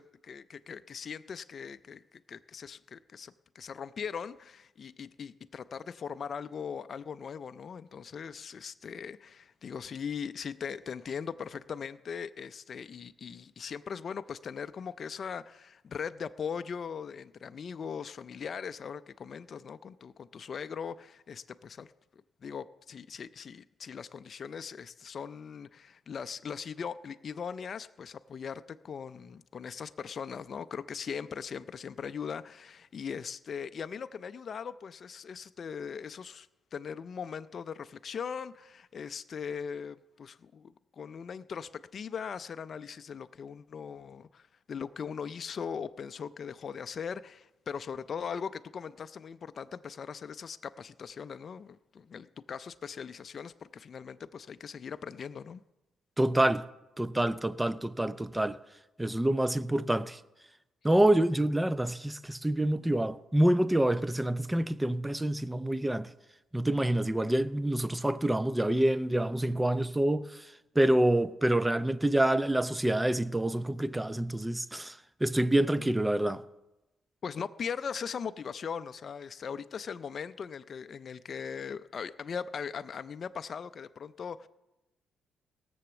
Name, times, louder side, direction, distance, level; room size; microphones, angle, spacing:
voice 1, 0.0-21.9 22.4-36.5 36.7-55.6 77.2-84.5, left 6 dB, 50° left, 0.4 m, -40 dB
voice 2, 56.2-56.6 57.0-58.6 59.0-60.2 60.8-66.1 66.5-70.5 70.8-76.4, right 1 dB, 10° right, 0.5 m, -27 dB
17.0 x 7.0 x 7.0 m
cardioid pair, 90°, 0 cm